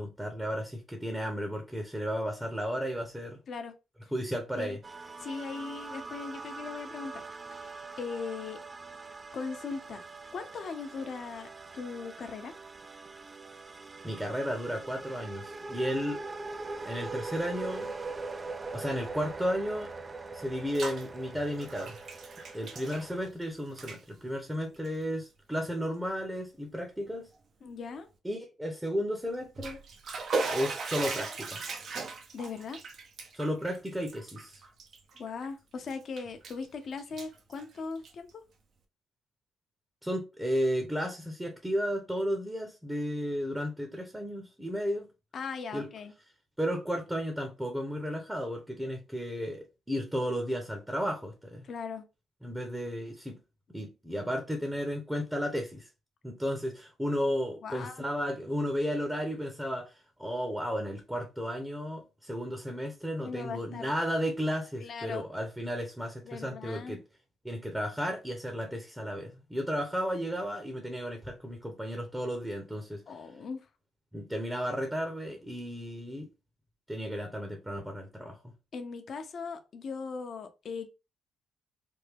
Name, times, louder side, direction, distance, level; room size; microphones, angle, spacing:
voice 1, 0.0-3.4 4.1-4.8 14.0-16.2 16.8-17.9 18.7-19.9 20.3-21.9 22.5-27.3 28.2-29.8 30.5-31.6 33.3-34.6 40.0-45.1 45.7-45.9 46.6-51.7 52.4-53.4 53.7-55.9 56.2-67.0 67.4-73.0 74.1-76.3 76.9-78.4, equal, 5° right, 0.8 m, -33 dB
sound 1, 4.8-23.3, right 3 dB, 30° right, 0.3 m, -42 dB
voice 2, 5.2-7.2 7.5-8.6 9.3-10.0 10.3-11.5 11.7-12.5 27.6-28.1 32.3-32.8 35.1-38.4 45.3-46.1 51.6-52.0 57.6-58.1 63.2-63.9 64.8-65.2 66.2-67.0 73.1-73.7 78.7-80.9, left 5 dB, 55° left, 0.8 m, -39 dB
Bathtub (filling or washing), 20.4-21.0 21.3-23.4 23.7-24.0 24.7-24.9 25.5-25.6 26.1-26.2 29.3-35.5 35.9-36.7 37.0-38.3, right 4 dB, 60° right, 0.7 m, -38 dB
3.5 x 2.1 x 3.3 m
cardioid pair, 85°, 0 cm